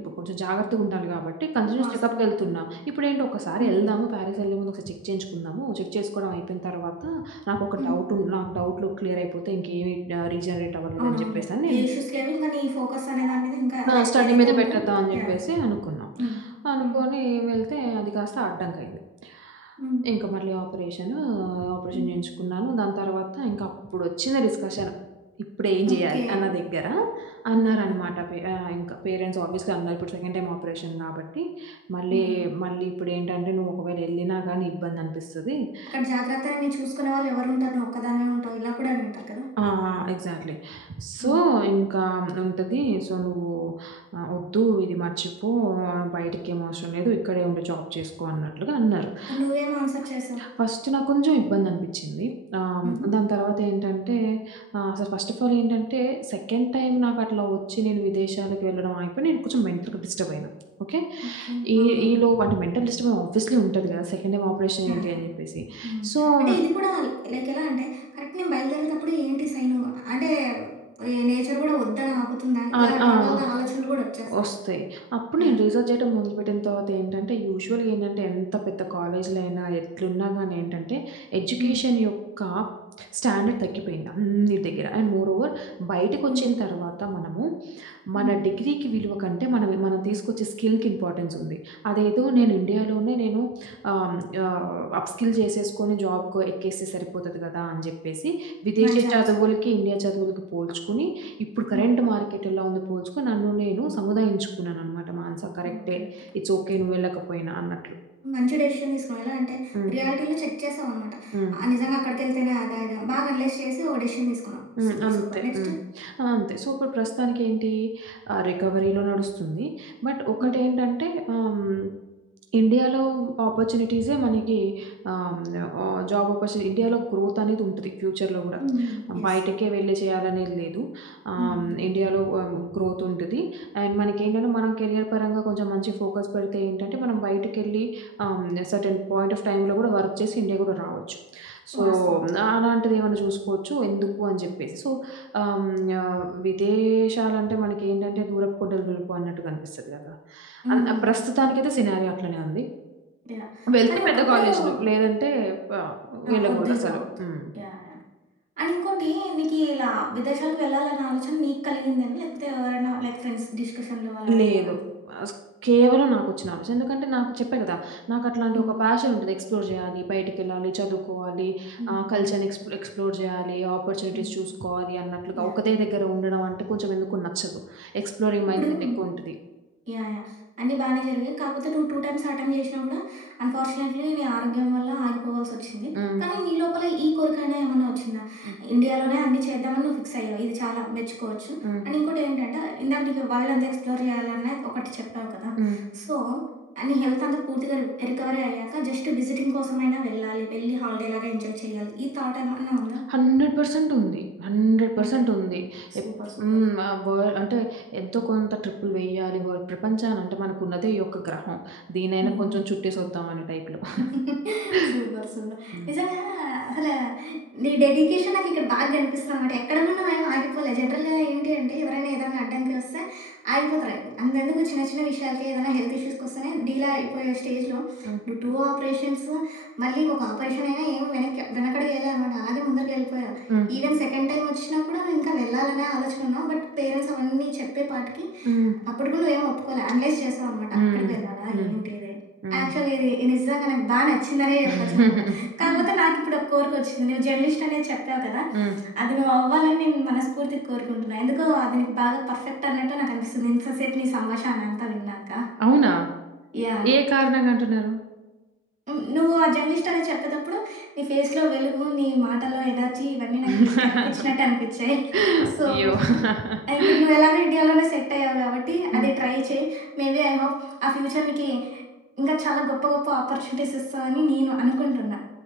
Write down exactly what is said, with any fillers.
కొంచెం జాగ్రత్తగా ఉండాలి గాబట్టి కంటిన్యూస్ వాస్తవం. చెకప్‌కెళ్తున్నా. ఇప్పుడేంటి ఒక్కసారి ఎళ్దాము ప్యారిస్ ఎళ్ళే ముందు ఒకసారి చెక్ చేయించుకుందాము. చెక్ చేసుకోవడం అయిపోయిన తర్వాత నాకొక హ్మ్. డౌట్ ఉంది. నాకు డౌట్‌లు క్లియర్ అయిపోతే ఇంకేమి ఆహ్, రీజనరేట్ అవ్వలేదని అవునవును. చెప్పేసని ఏ నేను ఇష్యూస్ లేవు. ఇంక నీ ఫోకస్ అనేదాని మీద ఇంకా ఆ! లైక్ స్టడీ మీద ఏదైతే ఉందో పెట్టేద్దాం అని యాహ్! జెప్పేసి అనుకున్నాం. హ్మ్. హ్మ్. అనుకోని వెళ్తే అది కాస్త అడ్డంకయింది. హ్మ్. ఇంక మళ్ళీ ఆపరేషను, ఆపరేషన్ హ్మ్. చేయించుకున్నాను. దాని తర్వాత ఇంక అప్పుడొచ్చింది డిస్కషన్. ఇప్పుడేం జేయాలి ఓకే. అన్న దగ్గర హుహు. అన్నారనమాట. పే ఆహ్, ఇంకా పేరెంట్స్ ఆబ్వియస్‌లీ అన్నారు. ఇప్పుడు సెకండ్ టైమ్ ఆపరేషన్ గాబట్టి మళ్ళీ, హ్మ్. మళ్ళీ ఇప్పుడేంటంటే నువ్వు ఒకవేళ ఎళ్ళినా గానీ ఇబ్బందనిపిస్తది. అక్కడ జాగ్రత్తగా నిన్ను చూసుకునే వాళ్ళు ఎవరుంటారు? నువ్వు ఒక్కదానివే ఉంటావు. ఇలా కూడా అనింటారు కదా! ఆ! ఆ! ఎగ్జాక్ట్‌లీ. సో, హ్మ్. ఇంకా ఉంటది. సో, నువ్వు ఆహ్, "వద్దు ఇది మర్చిపో బయటికేం అవసరం లేదు. ఇక్కడే ఉండి జాబ్ చేసుకో" అన్నట్లుగా అన్నారు. మరి నువ్వేం ఆన్సర్ చేసావు? ఫస్ట్ నాకు కొంచెం ఇబ్బందనిపిచ్చింది. ఆహ్, హుహు. దాని తర్వాత ఏంటంటే ఆహ్, అసలు ఫస్ట్ ఆఫ్ ఆల్ ఏంటంటే సెకండ్ టైమ్ నాకట్లా వచ్చి నేను విదేశాలకు వెళ్ళడం అయిపోయి నేను కొంచెం మెంటల్‌గా డిస్టర్బ్ అయినా. ఓకే. ఓకే. ఈ అవునవును. ఈలోపు అంటే మెంటల్ డిస్టర్బెన్స్ ఆబ్వియస్లీ ఉంటది గదా! Second time operation yeah! ఏంటి అని యాహ్! జెప్పేసి. హ్మ్. సో అంటే ఇది కూడా లైక్ ఎలా అంటే కరెక్ట్ నేను బయలుదేరేటప్పుడు ఏంటి సైను? అంటే ఈ నేచర్ గూడా వద్దని ఆపుతుందా? ఇలా అన్ ఆ! రకరకాలుగా ఆలోచనలు గూడా వచ్చేస్తాయి. ఒస్తాయి. అప్పుడు నేను యాహ్! రీసెర్చ్ చేయడం మొదలుపెట్టిన తర్వాత ఏంటంటే, యూజువల్‌గా ఏంటంటే, ఎంత పెద్ద కాలేజ్‌లైనా, ఎట్లున్నా గాని ఏంటంటే, హ్మ్. ఎడ్యుకేషన్ యొక్క స్టాండర్డ్ తగ్గిపోయింది అన్నిటి దగ్గర. అండ్ మోర్ ఓవర్ హ్మ్. బయటకొచ్చిన తర్వాత మనము, మన హ్మ్. డిగ్రీకి విలువ కంటే, మనం మనం తీసుకొచ్చే స్కిల్‌కి ఇంపార్టెన్స్ ఉంది. అదేదో నేను ఇండియాలోనే నేను ఆహ్, ఆహ్, అప్‌స్కిల్ చేసేసుకొని జాబ్‌కో ఎక్కేస్తే సరిపోతది గదా! అని జెప్పేసి, విదేశీ మంచి ఆలోచన. చదువులకి, ఇండియా చదువులకి పోల్చుకొని ఇప్పుడు హ్మ్. కరెంట్ మార్కెట్ ఎలా ఉందో పోల్చుకొని నన్ను నేను సముదాయించుకున్నాననమాట. మానస కరెక్టే. ఓకే. ఓకే. It's okay. నువ్వు వెళ్ళకపోయినా అన్నట్లు. మంచి డెసిషన్ తీసుకున్నావు. ఎలా అంటే హ్మ్. రియాలిటీలో చెక్ చేసావనమాట. హ్మ్. ఆహ్, నిజంగా అక్కడికెళ్తేనే అదా, ఇదా బాగా అనలైజ్ చేసి ఒక డెసిషన్ తీసుకున్నావు. హ్మ్. సూపర్. అంతే. సూపర్. నెక్స్ట్? హ్మ్. ఆ! అంతే. సో, ఇప్పుడు ప్రస్తుతానికేంటి ఆహ్, రికవరీలో నడుస్తుంది. బట్ హ్మ్. ఒకటేంటంటే ఆహ్, హ్మ్, ఇండియాలో ఆపర్చునిటీసే మనకి ఆహ్, ఆహ్, జాబ్ ఆపర్చునిటీ ఇండియాలో గ్రోత్ అనేది ఉంటది ఫ్యూచర్‌లో గూడా. హ్మ్. హ్మ్. యెస్. బయటకే వెళ్లి చేయాలనేది లేదు. హ్మ్. ఆహ్, ఇండియాలో ఆహ్, గ్రోత్ ఉంటది. అండ్ మనకేంటంటే మనం కెరియర్ పరంగా కొంచెం మంచి ఫోకస్ పెడితే ఏంటంటే మనం బయటికెళ్ళి ఆహ్, సర్టెన్ పాయింట్ ఆఫ్ టైమ్‌లో గూడా వర్క్ చేసి ఇండియా గూడా రావచ్చు. సో, వాస్తవం. అలాంటిదేమన్నా చూసుకోవచ్చు. ఎందుకు అని చెప్పేసి. సో, ఆహ్, హ్మ్, ఆహ్, విదేశాలంటే మనకేంటంటే దూరపు కొండలు నునుపు అన్నట్టుగా అనిపిస్తది గదా! అన్ హ్మ్. ప్రస్తుతానికైతే సినారియో అట్లనే ఉంది. యాహ్! వెళ్తే కానీ పెద్ద ఒకప్పుడు కాలేజీలు లేదంటే ప ఆ! వద్దు వెళ్ళకూడదసలు. జాబ్. హ్మ్. యాహ్! యాహ్! అండ్ ఇంకోటి నీకీ ఇలా విదేశాలకు వెళ్ళాలన్న ఆలోచన నీకు కలిగిందేనా? లేకపోతే ఎవరైనా లైక్ ఫ్రెండ్స్ డిస్కషన్‌లో అలా లేదు. అడిగారా? అస్ కేవలం నాకొచ్చిన ఆలోచన. ఎందుకంటే నాకు చెప్పా గదా! నాకట్లాంటి హ్మ్. ఒక ప్యాషన్ ఉంటది. ఎక్స్‌ప్లోర్ జేయాలి, బయటికెళ్ళాలి, చదువుకోవాలి, హ్మ్. ఆహ్, హ్మ్. కల్చర్‌ని ఎక్స్‌ప్లో ఎక్స్‌ప్లోర్ జేయాలి, హ్మ్. ఆపర్చునిటీస్ చూసుకోవాలి అన్నట్లుగా యాహ్! ఒకటే దగ్గర ఉండడం అంటే కొంచెం ఎందుకో నచ్చదు. ఎక్స్‌ప్లోరింగ్ మైండ్ ఇప్పుడు సెట్ ఎక్కువుంటది. యాహ్! యాహ్! అన్నీ బానే జరిగాయి. కాకపోతే నువ్వు రెండు టైమ్స్ అటెంప్ట్ చేషినా గూడా అన్‌ఫార్చునేట్‌లీ నీ ఆరోగ్యం వల్ల ఆగిపోవాల్సొచ్చింది. హ్మ్. కానీ నీ లోపల ఈ కోరికైనా ఏమన్నా వచ్చిందా? హ్మ్. ఇండియాలోనే అన్నీ చేద్దామని నువ్వు ఫిక్స్ అయ్యావు. ఇది చాలా మెచ్చుకోవచ్చు. హ్మ్. అండ్ ఇంకోటేంటంటే ఇందాక నీకు వరల్డ్ అంతా ఎక్స్‌ప్లోర్ చేయాలన్న ఒకటి చెప్పావు కదా! హ్మ్. సో, నీ హెల్త్ అంతా పూర్తిగా రి రికవరీ అయ్యాక జస్ట్ విజిటింగ్ కోసమైనా వెళ్ళాలి. వెళ్లి హాలిడేలాగా ఎంజాయ్ చేయాలి. ఈ థాట్ ఏమన్నా ఉందా? వంద శాతం ఉంది. ఓకే. వంద శాతం ఉంది. ఎప్ సూపర్. సూపర్. హ్మ్. ఆహ్, వర్ అంటే ఎంతో కొంత ట్రిప్పులు వేయాలి. వ ప్రపంచాన అంటే మనకున్నదే ఈ ఒక్క గ్రహం. దీనైనా హ్మ్. కొంచెం చుట్టేసొద్దాం అనే టైప్‌లో. సూపర్. సూపర్. హ్మ్. నిజంగా అసల నీ డెడికేషన్ నాకిక్కడ బాగా కనిపిస్తుందనమాట. ఎక్కడ గూడా నువ్వేమి ఆగిపోలే. జనరల్‌గా ఏంటి అంటే ఎవరైనా ఏదైనా అడ్డంకి వస్తే ఆగిపోతారు. అంతెందుకు చిన్న చిన్న విషయాలకే ఏదైనా హెల్త్ ఇష్యూస్‌కొస్తేనే డీలా అయిపోయే స్టేజ్‌లో హ్మ్. నువ్వు రెండు ఆపరేషన్స్ మళ్ళీ ఒక ఆపరేషన్ అయినా ఏమి వెనక్కి వెనకడుగేయలే అనమాట. అలాగే ముందరికెళ్ళిపోయావు. హ్మ్. ఈవెన్ సెకండ్ టైమ్ వచ్చినా కూడా నువ్వు ఇంకా వెళ్ళాలనే ఆలోచన ఉన్నావు. బట్ పేరెంట్స్ అవన్నీ చెప్పే పాటికి హ్మ్. అప్పుడు కూడా నువ్వేమి ఒప్పుకోలే. అనలైజ్ చేసావనమాట. అక్కడికి హ్మ్. వెళ్ళాలా? హ్మ్. ఏంటి ఇది? హ్మ్. యాక్చువల్‌గా ఇది నిజంగా నాకు బా నచ్చిందనే చెప్పొచ్చనమాట. కాకపోతే నాకిప్పుడు ఒక కోరికొచ్చింది. నువ్వు జర్నలిస్ట్ అనేది చెప్పావు కదా! హ్మ్. అది నువ్వు అవ్వాలని నేను మనస్ఫూర్తిగా కోరుకుంటున్నా. ఎందుకో అది నీకు బాగా పర్ఫెక్ట్ అన్నట్టు నాకనిపిస్తుంది. ఇంతసేపు నీ సంభాషణ అంతా విన్నాక. అవునా? యాహ్! ఏ కారణంగా అంటున్నారు? హ్మ్. నువ్వు ఆ జర్నలిస్ట్ అనేది చెప్పేటప్పుడు నీ ఫేస్‌లో వెలుగు, నీ మాటల్లో ఎనర్జీ ఇవన్నీ నాకి కనిపించినట్టు అనిపిచ్చాయి. సో, అయ్యో! ఇప్పుడు నువ్వు ఎలాగో ఇండియాలోనే సెట్ అయ్యావు కాబట్టి హ్మ్. అది ట్రై చెయి. మేబీ ఐ హోప్ ఆ ఫ్యూచర్ నీకి ఇంకా చాలా గొప్ప గొప్ప ఆపర్చునిటీస్ ఇస్తదని నేను అనుకుంటున్నా.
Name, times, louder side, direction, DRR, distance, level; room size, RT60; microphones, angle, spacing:
voice 1, 0.0-11.9 13.8-19.8 20.0-24.9 25.6-36.0 39.6-49.4 50.4-60.5 60.9-66.6 72.7-73.4 74.3-82.6 83.0-107.9 109.7-109.9 111.3-111.6 114.8-121.9 122.5-152.7 153.7-157.5 164.3-164.8 165.1-165.3 165.6-178.6 179.0-179.3 185.9-186.2 188.4-188.6 191.6-191.9 195.6-195.8 203.1-206.0 206.4-214.0 214.7-215.0 215.7-215.9 228.0-228.2 233.5-233.7 238.4-238.8 240.7-241.2 241.5-241.8 242.4-242.7 244.6-245.4 245.6-245.9 248.5-248.8 255.6-256.1 256.8-258.0 263.4-264.3 265.1-267.0 268.9-269.1, right 4 dB, 85° right, 6 dB, 0.5 m, -25 dB
voice 2, 1.8-2.2 3.6-3.8 7.8-7.9 11.0-14.8 15.1-15.4 16.2-16.4 16.8-17.0 19.8-20.0 21.9-22.1 25.9-26.6 27.6-27.9 32.1-32.4 35.9-39.5 41.2-41.4 49.3-50.4 52.8-53.1 61.5-62.2 64.9-65.2 65.8-66.1 66.4-70.7 71.0-74.3 75.4-75.5 81.6-81.8 86.3-86.4 88.1-88.3 92.3-92.5 98.8-99.2 101.7-101.9 105.6-106.1 108.2-114.6 114.9-115.7 120.4-120.6 128.6-129.3 131.4-131.8 141.7-142.2 150.6-151.1 153.2-154.7 156.3-157.1 157.5-158.0 158.6-164.7 168.5-168.9 171.8-172.3 174.1-174.3 175.3-175.6 178.6-179.0 179.9-180.2 180.6-185.9 186.2-191.6 191.8-196.4 196.8-203.0 204.9-205.1 205.9-206.3 212.2-212.6 214.0-238.6 238.9-242.2 242.5-248.5 249.0-255.5 256.5-256.9 258.9-266.2 266.7-271.8 272.2-275.2, right 1 dB, 40° right, -5 dB, 2.1 m, -26 dB
8.3 x 7.7 x 3.2 m, 1.1 s
head